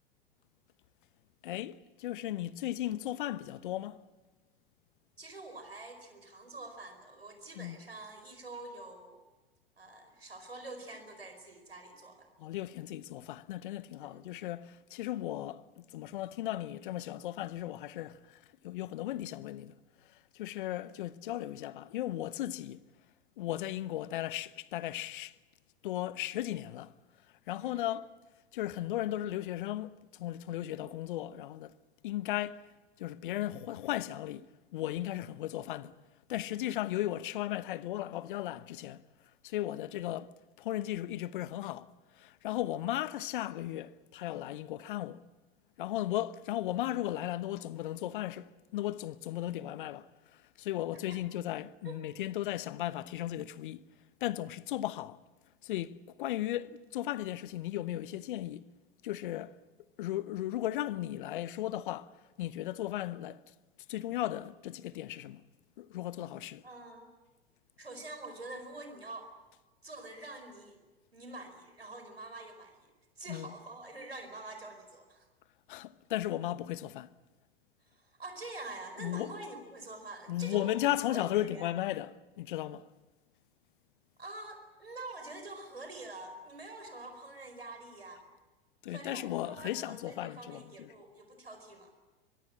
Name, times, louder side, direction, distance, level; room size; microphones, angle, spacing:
voice 1, 1.4-4.0 7.6-7.8 12.4-18.4 18.6-19.8 20.3-22.8 23.4-25.3 25.8-26.9 27.5-28.1 28.5-31.7 32.0-32.6 33.0-35.9 36.3-39.0 39.4-41.9 42.2-45.2 45.8-50.1 50.6-53.8 54.2-55.2 55.6-58.6 59.0-59.5 60.0-62.1 62.4-63.4 63.9-65.4 65.8-66.6 73.3-73.5 75.7-77.1 79.0-79.3 80.3-82.8 88.8-90.9, left 14 dB, 60° left, 1.1 m, -36 dB
voice 2, 5.2-9.2 9.8-12.3 14.0-14.3 27.6-27.9 50.9-51.2 51.8-52.0 66.6-67.1 67.8-69.3 69.8-70.8 71.1-72.9 73.2-75.3 77.9-80.7 81.1-81.7 84.2-88.2 88.9-91.9, right 2 dB, 85° right, 4.8 m, -46 dB
24.0 x 22.5 x 8.7 m
figure-of-eight pair, 85°, 29 cm